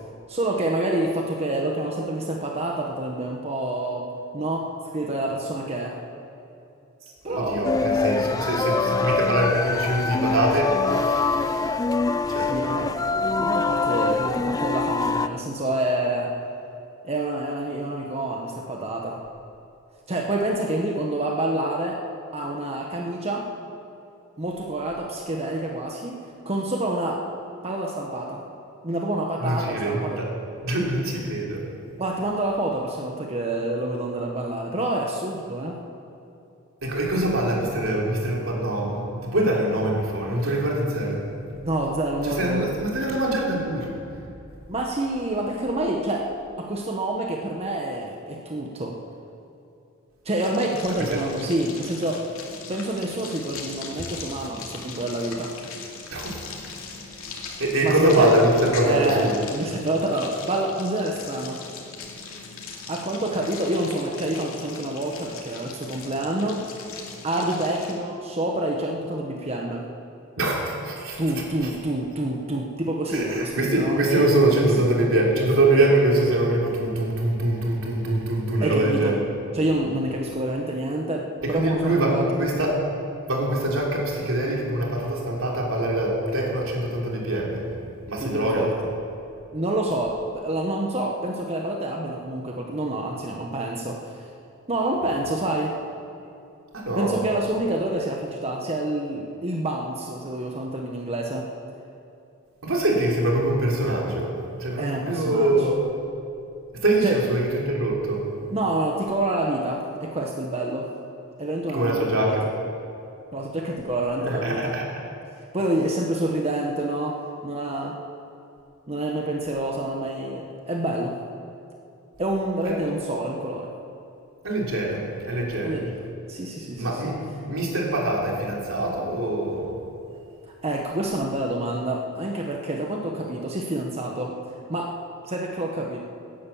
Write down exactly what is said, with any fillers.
Solo che magari il fatto che lo chiamano sempre mister Patata potrebbe un po', no, scrivere la persona che è. Però oddio, nel senso, se, se, se mi te parlare di cibo di patate, nel senso è, è una, è una, è un'icona, mister Patata. Cioè, poi pensa che lui quando va a ballare ha una camicia molto colorata, psichedelica quasi, con sopra una palla stampata, una proprio una patata stampata. Non ci credo. Ma ti mando la foto la prossima volta che lo vedo andare a ballare, però è assurdo, eh. E cosa balla mister mister No? Ti puoi dare un nome per favore? Non ti ricordi zero? No, zero. Cioè, stai, ma stai andando a mangiare da culo. Ma sì, ma perché ormai, cioè, ha questo nome che per me è, è tutto. Cioè, ormai i soldi sono così, nel senso, penso che nessuno si ricordi il nome, neanche sua mamma a questo punto della vita. E, e cosa balla? Non c'è proprio. Balla cos'è strano. A quanto ho capito, io non sono capito anche sempre una volta perché era il suo compleanno, ha di tecno sopra i centottanta bpm. Tu, tu, tu, tu, tu, tipo così. Questi, no? Questi non sono centottanta bpm, centottanta bpm penso siano quello tu, tu, tu, tu, tu, tu, tu, tu, tu, tu, cioè io non ne capisco veramente niente. E quindi lui va con questa, va con questa giacca psichedelica con una patata stampata a ballare la tecno a centottanta bpm. Ma si droga? Non lo so. Non so, penso che le ballate abbiano comunque qualche... No, no, anzi no, non penso. No, non penso, sai. Ah, no. Penso che la sua unica droga sia la felicità, sia il, il bounce, se voglio usare un termine in inglese. Ma poi sai che sembra proprio un personaggio? Cioè, è un personaggio. Stai dicendo solo che tu hai interrotto? No, no, ti colora la vita, e questo è il bello. È veramente una... Come la sua giacca. No, la sua giacca ti colora veramente la vita. Poi è sempre sorridente, no? Non ha... Non è mai pensierosa, non è mai... È bello. È un veramente un sole il colore. È leggero, è leggero. È leggero. Sì, sì, sì. Ma sì, sì. mister Patata è fidanzato o... Ecco, questa è una bella domanda. Anche perché da quanto ho capito si è fidanzato. Ma sai perché l'ho capito?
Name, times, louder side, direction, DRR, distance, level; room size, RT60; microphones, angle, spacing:
voice 1, 0.3-4.0 4.3-4.7 4.9-5.9 7.2-7.7 12.4-12.9 13.4-16.3 17.0-19.2 20.1-22.0 22.3-23.5 24.4-26.2 26.4-27.2 27.6-28.4 28.8-30.2 32.0-35.8 41.6-42.8 44.7-46.3 46.6-48.9 50.2-52.3 52.7-55.5 57.1-57.4 57.8-58.3 58.8-61.6 62.9-66.6 67.2-69.8 71.2-74.3 78.6-79.2 79.5-82.2 88.2-88.7 89.5-94.3 94.7-95.7 96.9-101.5 104.8-105.6 107.0-107.2 108.5-110.9 111.4-112.4 113.3-114.7 115.5-117.2 117.4-117.9 118.9-121.2 122.2-123.7 125.6-125.9 126.3-127.1 130.6-134.4 134.7-134.9 135.2-136.0, right 1 dB, 30° right, 1 dB, 1.1 m, -27 dB
voice 2, 7.3-11.8 12.3-12.5 29.4-30.3 30.6-31.6 36.8-41.2 42.2-44.0 50.9-51.2 56.1-56.5 57.6-59.5 70.4-71.2 73.1-79.2 81.4-82.7 83.3-87.6 88.1-88.7 96.7-97.1 102.6-104.3 104.6-105.8 106.8-108.3 111.7-112.4 114.2-114.8 122.6-122.8 124.4-125.8 126.8-127.2 127.5-129.8, right 1 dB, 75° right, -2 dB, 3.3 m, -23 dB
sound 1, 7.6-15.3, left 4 dB, 15° left, 0.4 m, -24 dB
sound 2, 50.4-67.9, left 4 dB, 80° left, 2.6 m, -39 dB
17.5 x 10.5 x 7.1 m, 2.7 s
head